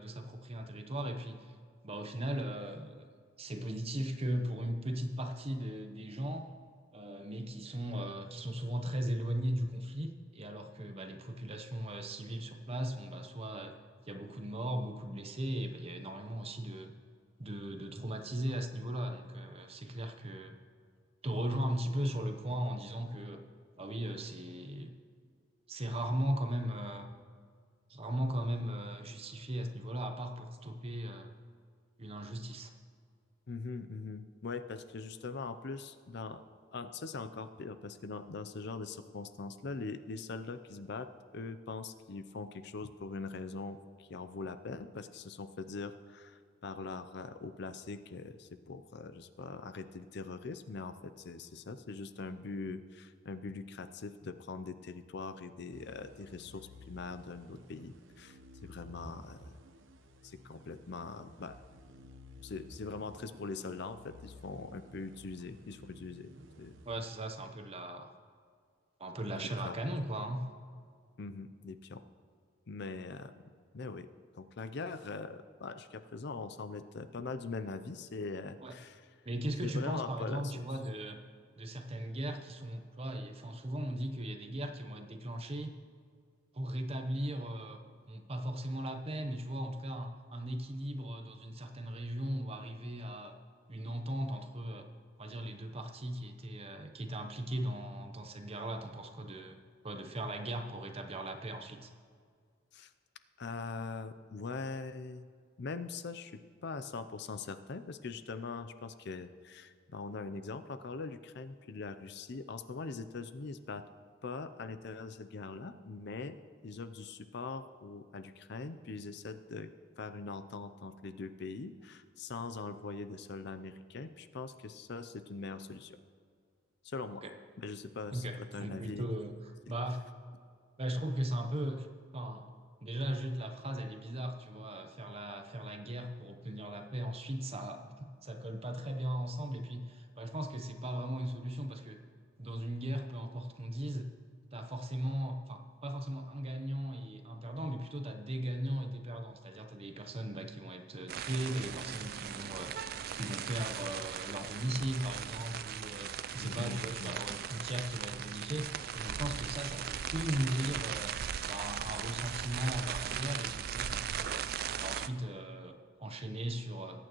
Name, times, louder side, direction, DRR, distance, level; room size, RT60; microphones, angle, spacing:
voice 1, 0.0-1.5 1.8-3.1 3.4-6.5 6.9-13.7 14.0-16.9 17.4-20.6 21.2-23.4 23.8-24.9 25.7-27.1 27.9-31.3 32.0-32.7 66.9-68.1 69.0-70.4 78.6-78.7 79.2-81.2 81.6-85.7 86.5-87.8 88.1-93.4 93.7-94.9 95.2-101.9 127.2-127.3 128.1-129.3 129.7-130.0 130.8-131.9 132.1-132.4 132.8-142.0 142.4-144.1 144.5-152.8 153.1-161.1 161.5-164.4 164.8-167.1, right 1 dB, 30° right, 6 dB, 0.9 m, -38 dB
voice 2, 33.5-36.4 36.7-59.6 60.2-61.6 62.4-66.3 66.6-66.8 69.3-69.8 71.2-72.0 72.7-73.3 73.7-74.1 74.4-79.0 79.6-80.5 102.7-102.9 103.4-105.2 105.6-113.8 114.2-116.4 116.6-119.7 120.0-126.0 126.8-127.2 127.6-129.1 129.7-129.8 156.4-157.2, left 4 dB, 60° left, 11 dB, 0.5 m, -42 dB
sound 1, 55.7-67.6, left 1 dB, 85° right, 0.9 m, -55 dB
sound 2, 151.1-165.1, right 8 dB, 50° right, 0.4 m, -38 dB
20.5 x 9.0 x 3.0 m, 2.1 s
head